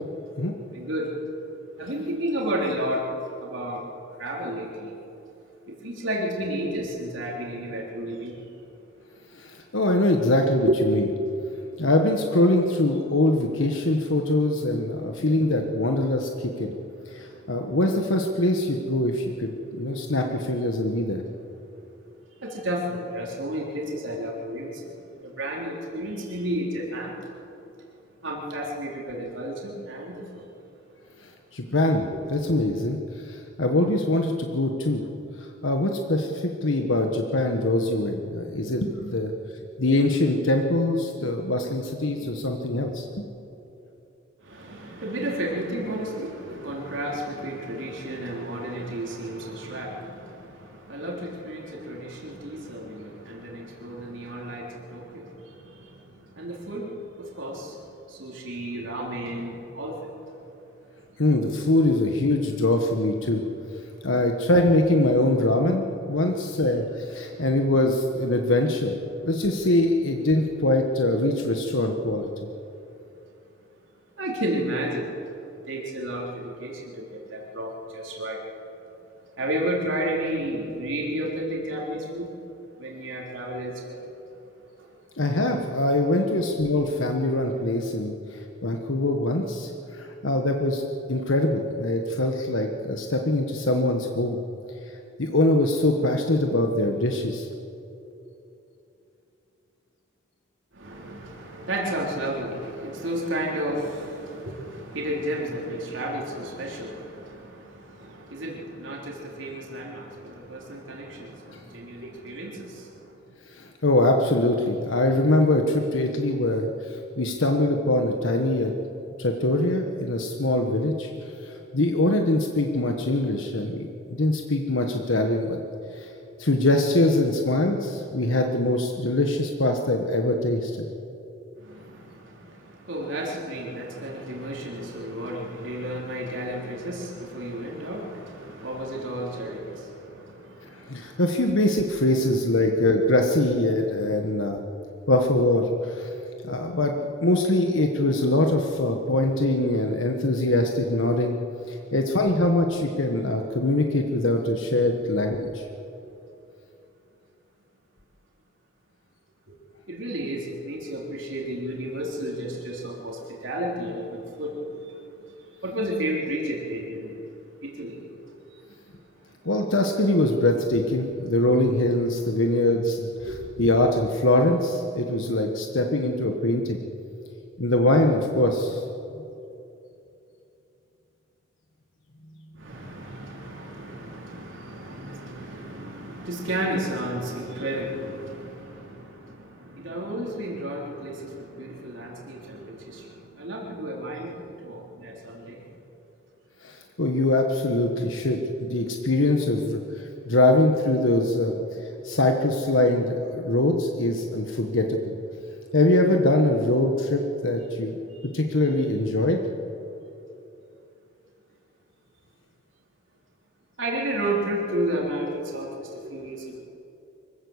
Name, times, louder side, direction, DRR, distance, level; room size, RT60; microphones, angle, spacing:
voice 1, 0.7-1.1 1.8-3.0 3.4-3.8 4.2-5.0 5.7-8.4 10.7-10.8 11.7-11.8 22.4-27.1 28.2-30.5 44.4-60.1 67.2-67.3 74.2-75.1 75.7-78.4 79.4-82.3 82.8-84.0 84.8-84.9 100.7-113.2 131.6-141.2 159.9-164.9 165.3-167.2 167.6-168.0 168.5-168.6 173.2-173.5 182.5-195.6 198.5-198.6 208.1-208.3 213.8-216.6, right 1 dB, 80° right, -2 dB, 3.7 m, -32 dB
voice 2, 9.4-11.0 11.8-16.3 16.6-16.7 17.1-21.2 31.5-33.0 33.3-35.0 35.6-39.3 39.8-43.2 61.2-63.4 64.0-69.0 69.2-72.3 85.2-88.1 88.6-90.8 91.1-94.4 95.2-97.5 113.5-118.7 119.2-121.1 121.4-125.6 126.0-126.1 126.4-130.9 140.9-144.6 145.1-146.1 146.4-146.9 147.2-151.4 151.7-155.6 169.4-176.8 177.6-178.8 196.6-201.5 202.0-205.1 205.7-208.0 208.3-209.4, left 1 dB, 90° left, 3 dB, 1.4 m, -23 dB
24.5 x 15.5 x 8.2 m, 2.8 s
head